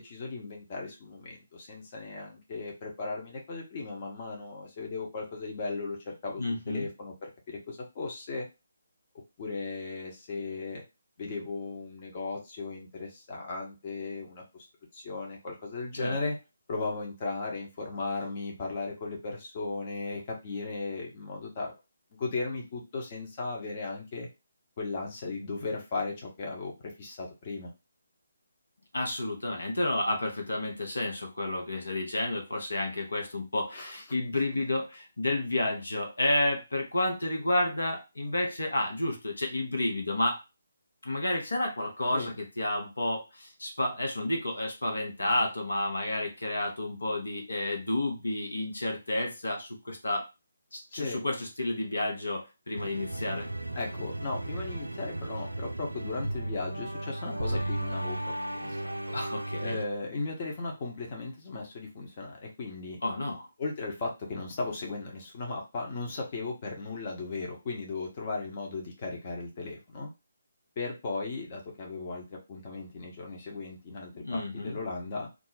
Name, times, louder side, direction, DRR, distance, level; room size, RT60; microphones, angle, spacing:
voice 1, 0.0-8.5 9.4-10.8 11.2-14.7 14.9-16.4 16.7-21.7 22.2-24.3 24.8-27.7 33.7-34.0 42.1-42.3 50.9-51.2 53.7-58.2 58.5-59.2 59.6-63.0 63.6-70.1 70.8-75.3, left 3 dB, 35° left, -1 dB, 0.8 m, -36 dB
voice 2, 6.4-6.9 15.9-16.2 28.9-40.4 41.0-50.2 50.7-53.5 58.7-58.8 59.1-59.8 63.0-63.5 74.1-74.8, left 1 dB, 75° left, 3 dB, 0.8 m, -31 dB
sound 1, 52.8-59.9, right 1 dB, 90° right, 0.3 m, -35 dB
2.4 x 2.0 x 3.9 m, 0.27 s
figure-of-eight pair, 145°, 0 cm